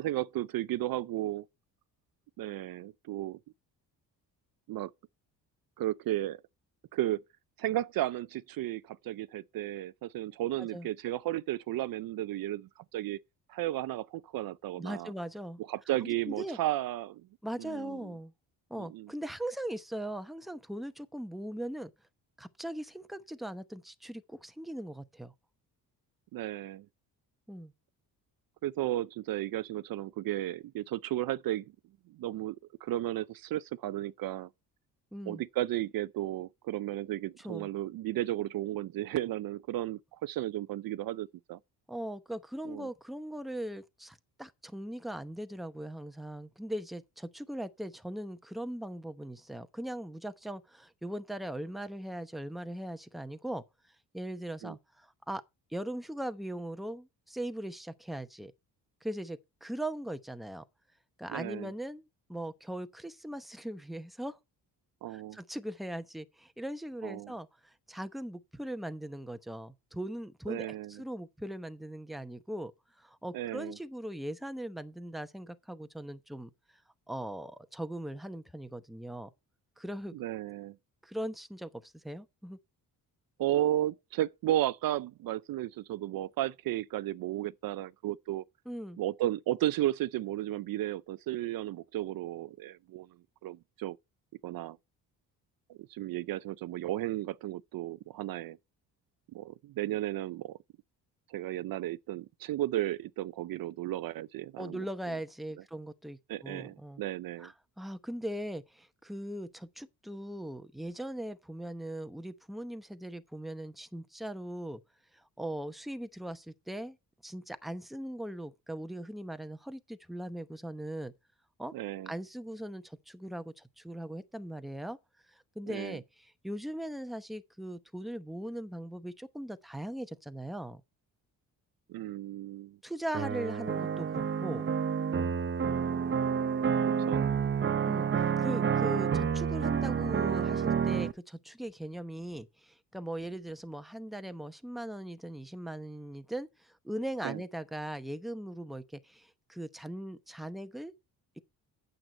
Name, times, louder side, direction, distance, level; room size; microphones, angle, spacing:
voice 1, 0.0-1.5 2.4-3.4 4.7-4.9 5.8-6.4 6.9-7.2 7.6-13.2 13.5-15.1 15.7-17.3 17.6-18.1 18.8-19.1 26.3-26.9 28.6-31.7 32.1-32.6 32.8-34.5 35.3-41.6 42.6-42.9 54.6-54.8 61.3-61.7 65.0-65.4 67.0-67.3 70.5-70.9 73.3-73.8 80.1-80.8 83.4-88.4 89.0-93.1 93.4-94.0 94.4-94.8 95.7-98.6 99.3-100.6 101.3-104.9 106.3-107.5 121.7-122.1 125.7-126.0 131.9-132.8 137.0-137.2 147.2-147.4, right 14 dB, 65° right, 0.5 m, -34 dB
voice 2, 14.8-15.6 16.0-16.6 17.4-18.3 18.7-21.9 22.4-25.3 27.5-27.7 35.1-35.4 37.4-37.7 41.9-53.6 54.1-55.4 55.7-58.5 59.0-60.6 61.2-64.4 65.1-72.7 73.0-76.5 77.1-79.3 79.8-80.1 81.0-82.6 88.7-89.0 104.6-107.0 107.4-114.8 115.1-117.0 117.2-121.1 121.6-121.7 122.1-125.0 125.3-130.8 132.8-134.7 137.8-138.1 138.4-150.9, right 1 dB, ahead, 0.8 m, -40 dB
sound 1, 133.1-141.1, right 7 dB, 30° right, 0.7 m, -29 dB
8.8 x 7.8 x 4.3 m
cardioid pair, 115°, 38 cm